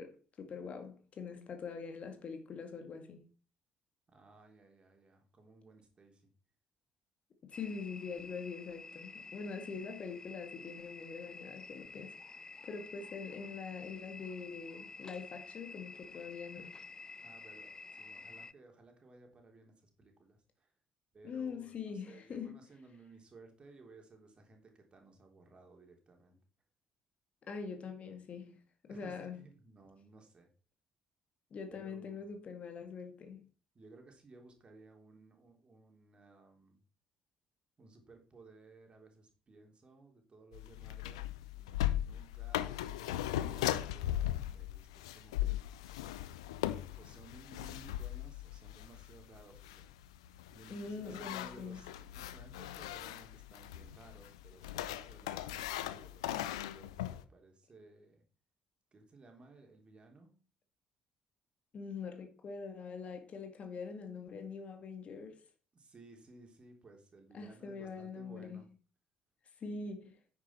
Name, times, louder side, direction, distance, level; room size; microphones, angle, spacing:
voice 1, 0.0-3.3 7.4-12.2 12.6-16.8 21.2-22.6 27.4-28.6 28.8-29.4 31.5-33.5 50.7-51.8 61.7-65.4 67.3-68.6 69.6-70.2, left 5 dB, 45° left, 2.1 m, -44 dB
voice 2, 4.1-6.3 17.2-20.7 21.1-26.4 28.9-30.5 31.7-32.3 33.7-36.8 37.8-45.6 47.0-50.2 50.5-58.2 58.9-60.4 65.7-68.7, right 3 dB, 30° right, 3.4 m, -58 dB
sound 1, 7.5-18.5, left 4 dB, 25° left, 0.5 m, -50 dB
sound 2, 40.5-57.2, left 13 dB, 70° left, 0.6 m, -38 dB
9.8 x 9.6 x 4.5 m
figure-of-eight pair, 50°, 3 cm